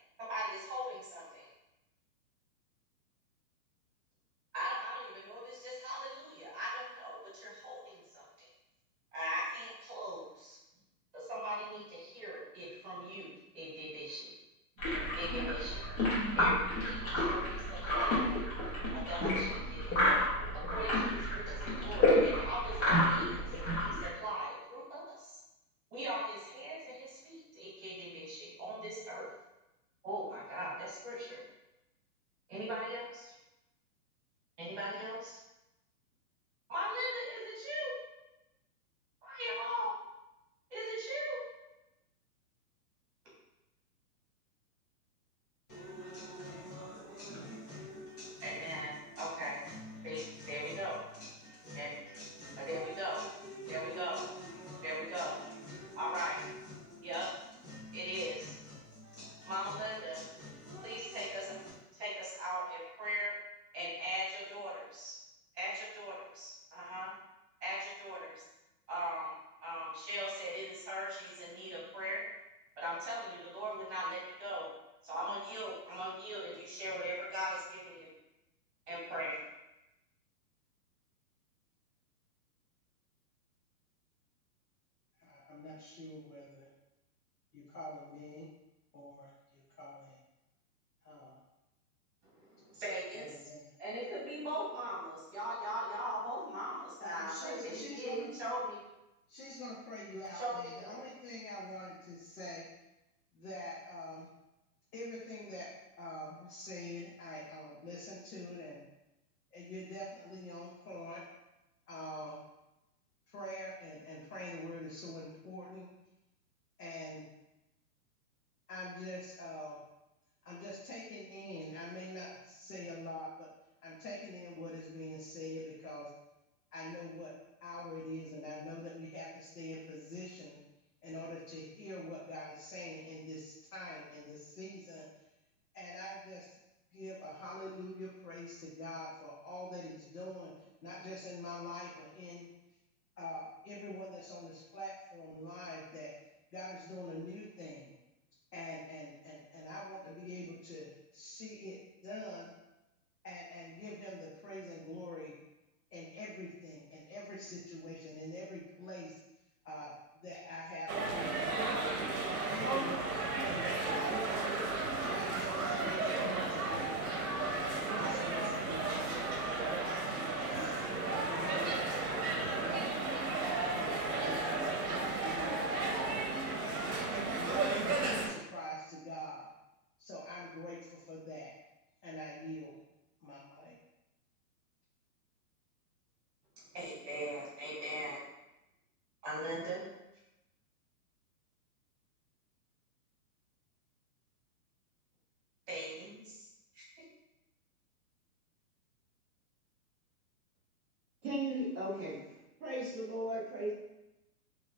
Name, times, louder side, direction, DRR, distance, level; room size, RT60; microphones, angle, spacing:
voice 1, 0.2-1.5 4.5-8.5 9.1-10.6 11.1-14.3 15.1-15.8 16.3-18.4 18.9-20.2 20.7-23.4 23.8-25.4 25.9-29.3 30.0-31.4 32.5-33.3 34.6-35.4 36.7-37.9 39.2-39.9 40.7-41.4 47.3-47.5 48.4-49.6 50.0-51.0 51.7-51.9 52.6-53.2 53.7-54.2 54.8-55.3 55.9-56.4 57.0-57.3 57.9-58.5 59.5-60.2 60.8-61.6 61.9-63.3 63.7-65.1 65.5-67.1 67.6-68.4 68.9-69.3 69.6-72.2 72.8-74.7 75.0-78.1 78.9-79.4 92.3-93.3 93.8-98.8 100.3-100.9 186.7-188.2 189.2-189.9 195.7-196.5 196.7-196.8, equal, 45° right, -7 dB, 1.3 m, -40 dB
sound 1, 14.8-24.1, left 1 dB, 45° left, 1.4 m, -31 dB
sound 2, 45.7-61.7, equal, 25° left, 1.3 m, -48 dB
voice 2, 85.2-86.7 87.5-88.5 88.9-90.2 91.0-91.4 93.1-93.7 97.0-98.3 99.3-102.6 103.3-104.3 104.9-108.8 109.5-111.2 111.9-112.4 113.3-115.9 116.8-117.3 118.7-119.8 120.4-123.5 123.8-126.1 126.7-127.3 127.6-130.6 131.0-135.0 135.7-136.5 136.9-140.5 140.8-142.5 143.2-146.1 146.5-147.9 148.5-151.8 152.0-152.5 153.2-155.3 155.9-159.2 159.6-161.4 162.4-163.1 163.4-164.4 165.0-169.3 169.8-170.7 171.1-173.2 173.7-175.7 176.6-179.5 180.0-181.5 182.0-182.8 183.2-183.7, left 1 dB, 70° left, -5 dB, 0.9 m, -46 dB
sound 3, 160.9-178.3, right 3 dB, 70° right, 0.8 m, -34 dB
voice 3, 201.2-202.2 202.6-203.7, right 1 dB, 5° right, -18 dB, 0.5 m, -36 dB
2.9 x 2.9 x 2.6 m, 0.94 s
hypercardioid pair, 160°, 47 cm